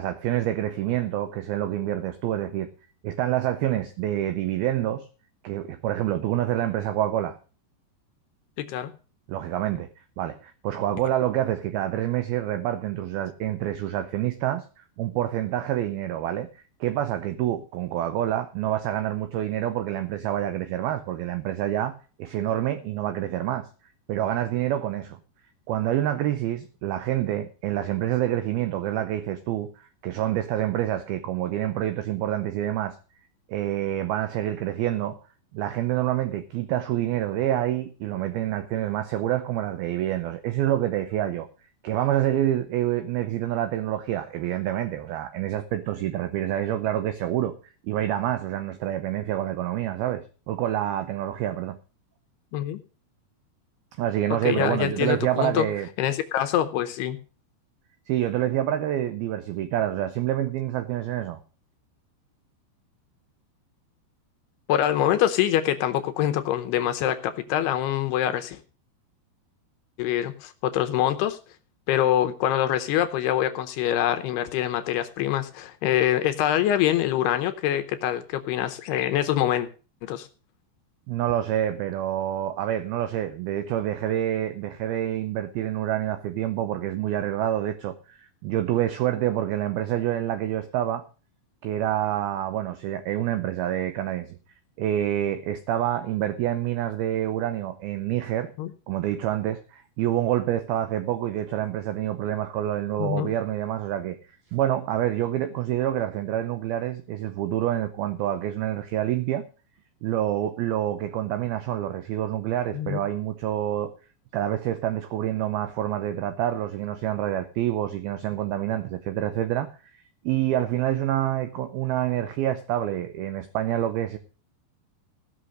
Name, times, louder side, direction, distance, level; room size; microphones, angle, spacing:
voice 1, 0.0-2.7 3.0-5.0 5.4-7.4 9.3-9.9 10.2-21.9 22.2-23.7 24.1-25.2 25.7-33.0 33.5-35.2 35.5-41.5 41.8-47.5 47.8-51.8 54.0-55.9 58.1-61.4 81.1-91.0 91.6-94.4 94.8-98.5 98.9-104.2 104.5-109.4 110.0-113.9 114.3-119.7 120.2-124.2, right 12 dB, 75° right, 2.3 m, -27 dB
voice 2, 8.6-8.9 52.5-52.8 54.4-55.7 56.0-57.2 64.7-68.6 70.0-71.4 71.9-79.7 80.0-80.3 98.6-98.7 103.0-103.3 112.7-113.0, left 11 dB, 75° left, 2.5 m, -25 dB
16.5 x 6.3 x 6.4 m
omnidirectional pair, 5.2 m